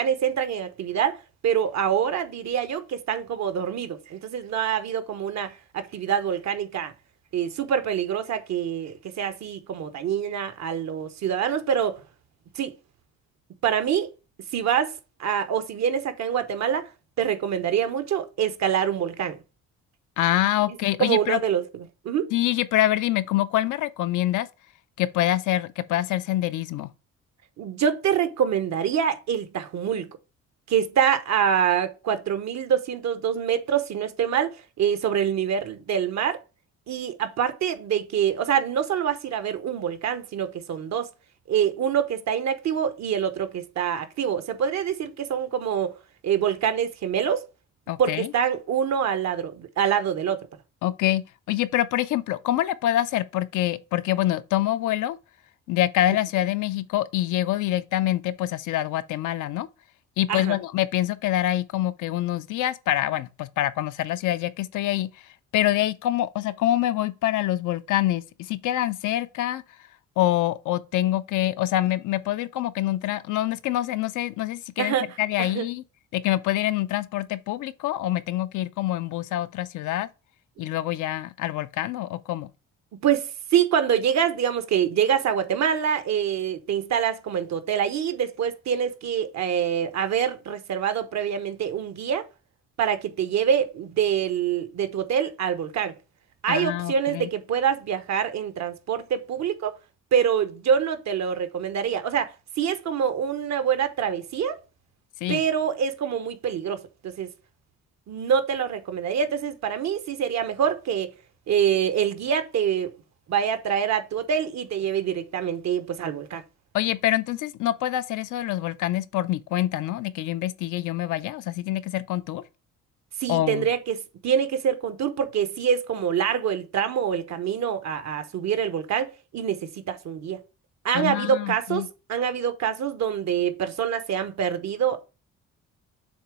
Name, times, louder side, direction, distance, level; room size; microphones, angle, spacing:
voice 1, 0.0-6.9 7.3-12.0 12.5-12.7 13.6-14.1 14.5-14.9 15.2-16.9 17.2-19.4 20.7-21.6 22.0-22.3 27.6-30.1 30.7-36.4 36.9-41.1 41.5-45.9 46.2-47.4 48.0-50.5 60.3-60.6 74.8-75.7 82.9-92.3 92.8-95.9 96.4-99.8 100.1-104.6 105.3-107.3 108.1-111.1 111.5-112.9 113.3-116.4 123.2-130.4 130.8-135.1, right 8 dB, 65° right, 0.9 m, -25 dB
voice 2, 20.2-21.4 22.3-24.5 25.0-26.9 47.9-48.3 50.8-55.2 55.7-59.7 60.2-65.1 65.5-69.6 70.2-75.8 76.1-80.1 80.6-82.5 96.5-97.3 105.2-105.4 116.7-122.4 123.3-123.7 130.9-131.9, left 14 dB, 80° left, 0.6 m, -25 dB
7.2 x 2.9 x 4.7 m
cardioid pair, 90°, 30 cm